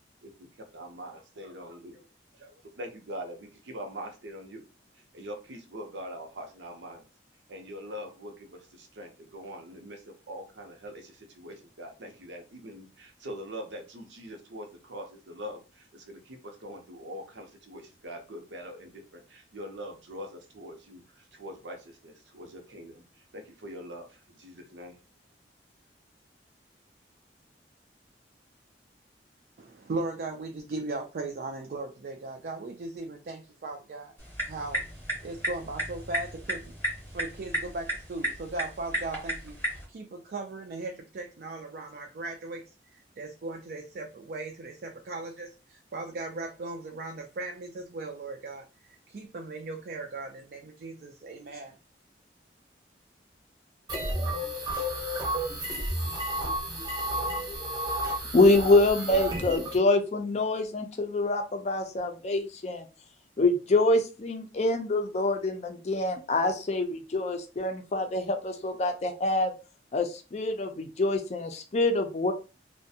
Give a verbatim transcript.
if we kept our mind stayed on you. So thank you, God, that we can keep our mind stayed on you. And your peace will guard our hearts and our minds. And your love will give us the strength to go on in the midst of all kinds of hellish situations, God. Thank you that even so the love that drew Jesus towards the cross is the love that's going to keep us going through all kinds of situations, God, good, bad, or indifferent. Your love draws us towards you, towards righteousness, towards your kingdom. Thank you for your love. In Jesus' name. Lord God, we just give you all praise, honor, and glory today, God. God, we just even thank you, Father God, how it's going by so fast to put for the kids to go back to school. So God, Father God, thank you. Keep a covering, the hedge of protection all around our graduates that's going to their separate ways, to their separate colleges. Father God, wrap your arms around their families as well, Lord God. Keep them in your care, God, in the name of Jesus. Amen. We will make a joyful noise unto the rock of our salvation, rejoicing in the Lord. And again, I say rejoice. Dear Father, help us, Lord God, to have a spirit of rejoicing, a spirit of worship.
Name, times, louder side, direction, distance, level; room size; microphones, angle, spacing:
voice 1, 0.2-2.1 2.4-4.6 5.1-7.1 7.5-25.0, equal, 85° right, 0.7 m, -43 dB
voice 2, 29.6-34.1 34.5-34.8 35.2-36.8 37.1-39.6 39.9-42.6 42.9-51.7, right 2 dB, 55° right, 0.4 m, -38 dB
sound 1, 34.2-39.8, right 1 dB, 10° left, 0.8 m, -34 dB
sound 2, 53.9-59.8, equal, 20° right, 0.6 m, -31 dB
voice 3, 58.3-62.9 63.4-69.5 69.9-72.3, left 2 dB, 40° left, 0.4 m, -25 dB
2.4 x 2.1 x 2.7 m
head